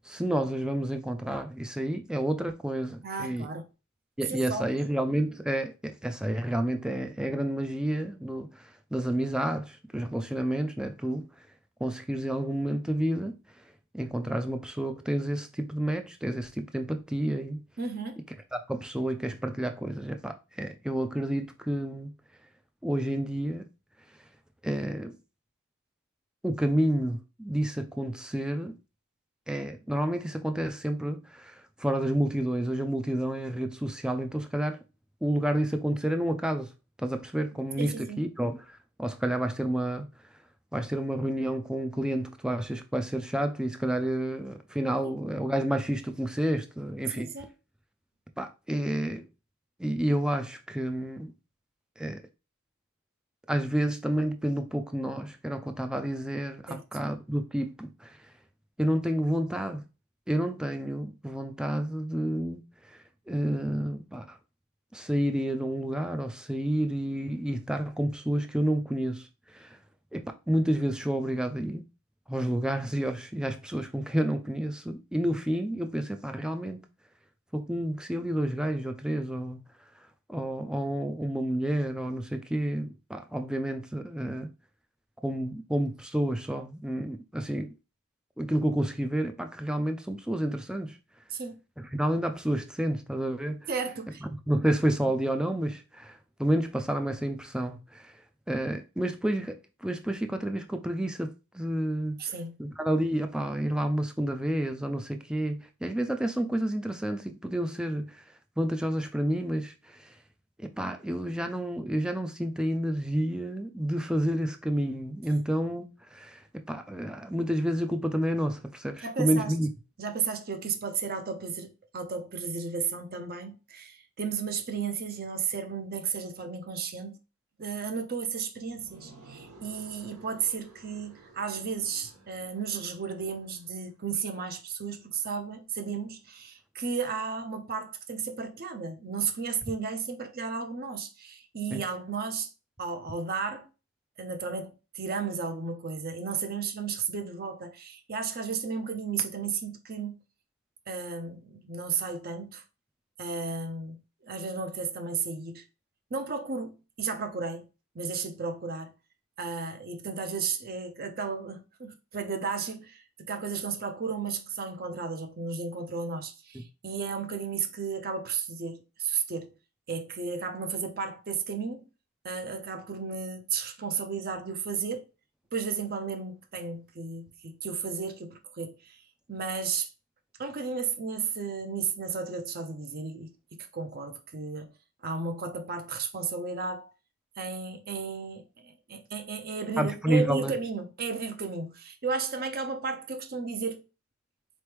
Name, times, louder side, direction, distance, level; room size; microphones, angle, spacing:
voice 1, 0.1-3.5 4.2-11.3 11.8-13.4 13.9-17.6 18.5-22.1 22.8-23.6 24.6-25.2 26.4-28.7 29.5-34.8 35.2-36.7 37.0-40.1 40.7-47.3 48.4-49.2 49.8-51.3 52.0-52.2 53.5-58.2 58.8-59.8 60.3-62.6 62.9-63.0 63.3-64.4 64.9-69.3 69.5-69.8 70.1-71.8 72.3-76.9 77.5-79.6 80.3-84.5 85.2-87.7 88.4-91.0 91.9-93.7 94.3-98.1 98.5-102.2 102.6-108.2 108.6-110.1 110.6-119.7 141.7-141.8 166.5-166.7 189.8-190.6, right 1 dB, 5° right, 0.3 m, -30 dB
voice 2, 3.0-3.7 4.3-4.6 17.8-18.2 37.8-38.2 47.1-47.5 56.7-56.8 91.3-91.6 93.7-94.2 102.2-102.6 119.0-119.5 120.0-127.2 127.6-142.5 142.8-143.7 144.2-150.1 150.9-152.6 153.2-155.6 156.1-157.7 157.9-158.9 159.4-169.5 169.9-171.9 172.2-175.1 175.5-179.0 179.3-179.9 180.4-183.3 183.7-184.7 185.0-186.9 187.4-193.8, right 5 dB, 40° right, 0.6 m, -33 dB
sound 1, 128.6-133.6, right 2 dB, 80° right, 1.2 m, -54 dB
4.3 x 3.1 x 3.3 m
head